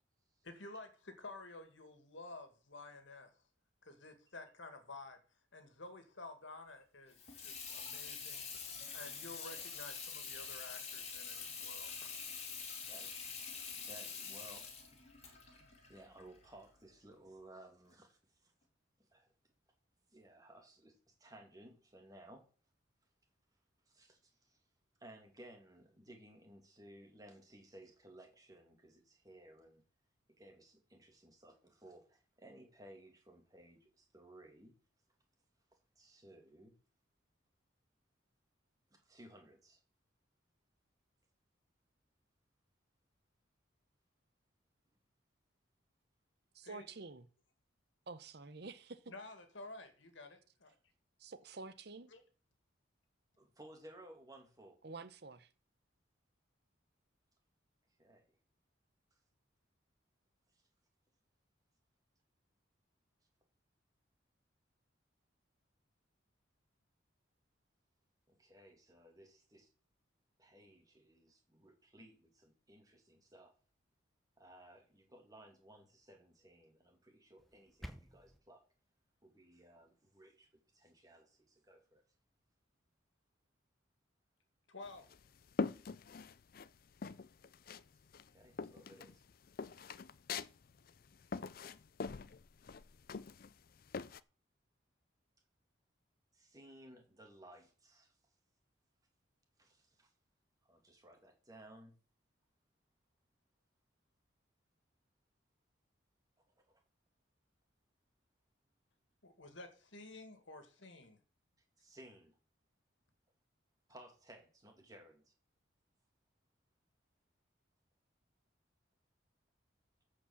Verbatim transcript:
If you like Sicario, you'll love Lioness because it's that kind of vibe. And Zoe Saldana is just amazing, and you'll recognize some of the other actors in it as well. That, that, well, yeah, I will park this little um, yeah tangent for now. And again, digging into Lemn Sissay's collection because it's here and it gave us some interesting stuff before. Any page from page three to two hundreds. Fourteen. Oh, sorry. No, that's all right. You got it. Fourteen. Four zero or one four? One four. Okay. Okay, so this this page is replete with some interesting stuff. Uh, you've got lines one to seventeen, and I'm pretty sure anything you guys pluck will be um, rich with potentiality. So go for it. Twelve. Okay, a little bit. Seen the light. I'll just write that down. Was that seeing or seen? Seen. Past tense, not the gerund.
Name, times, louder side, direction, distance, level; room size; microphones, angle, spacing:
voice 1, 0.4-3.3 3.8-5.2 5.5-8.4 8.9-11.9 46.6-46.9 49.1-50.8 52.1-52.2 84.7-85.0 109.2-111.2, left 2 dB, 70° left, 2.2 m, -52 dB
Water tap faucet / Sink (filling or washing), 7.1-16.7, left 6 dB, 30° left, 2.5 m, -46 dB
voice 2, 12.8-13.1 13.8-14.8 15.5-18.5 19.1-19.3 20.1-22.4 23.9-24.6 25.0-29.8 30.4-34.8 36.0-36.8 38.9-39.8 53.4-54.8 58.0-58.4 60.5-60.6 68.3-69.7 70.4-73.5 74.4-78.6 79.2-82.0 88.3-89.2 96.3-98.1 99.6-100.1 100.6-101.9 111.8-112.4 113.9-115.3, right 1 dB, 20° right, 2.4 m, -59 dB
voice 3, 46.5-47.3 48.1-49.0 51.2-52.1 54.8-55.5, right 3 dB, 55° right, 0.8 m, -49 dB
sound 1, 77.4-78.4, equal, ahead, 0.8 m, -51 dB
sound 2, 84.8-86.7 87.0-87.9 88.1-94.2, left 4 dB, 45° left, 0.4 m, -43 dB
14.0 x 5.0 x 7.3 m
head